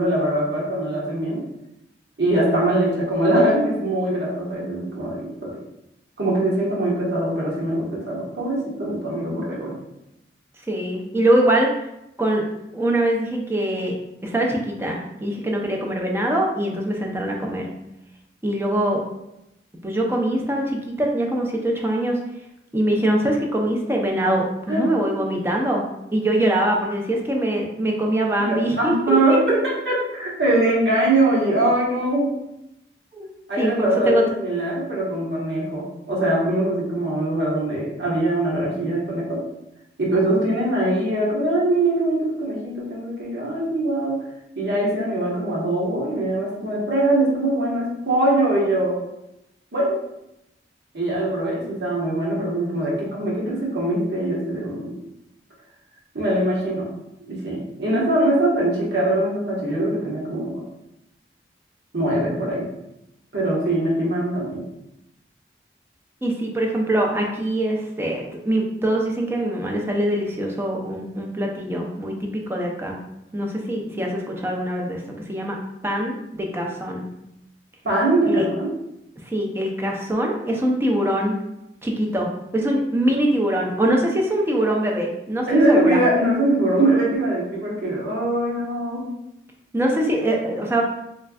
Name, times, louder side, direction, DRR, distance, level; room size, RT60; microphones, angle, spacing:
voice 1, 0.0-1.4 2.2-5.6 6.2-9.8 24.7-25.3 28.4-32.3 33.5-39.4 40.0-44.2 44.5-49.0 49.7-50.0 50.9-55.0 56.1-56.9 57.3-60.6 61.9-62.7 63.3-64.6 77.8-78.7 85.5-89.1, right 1 dB, 80° right, -5 dB, 1.2 m, -22 dB
voice 2, 10.7-11.7 12.2-12.4 12.7-13.9 14.2-17.7 18.4-19.0 19.8-22.2 22.7-25.8 26.1-29.4 33.1-33.3 33.6-34.2 66.2-73.0 73.3-75.6 75.8-77.1 78.3-78.4 79.3-81.3 81.8-82.3 82.5-86.0 89.7-90.8, right 1 dB, 15° right, 0 dB, 0.5 m, -23 dB
3.8 x 3.2 x 2.3 m, 0.86 s
head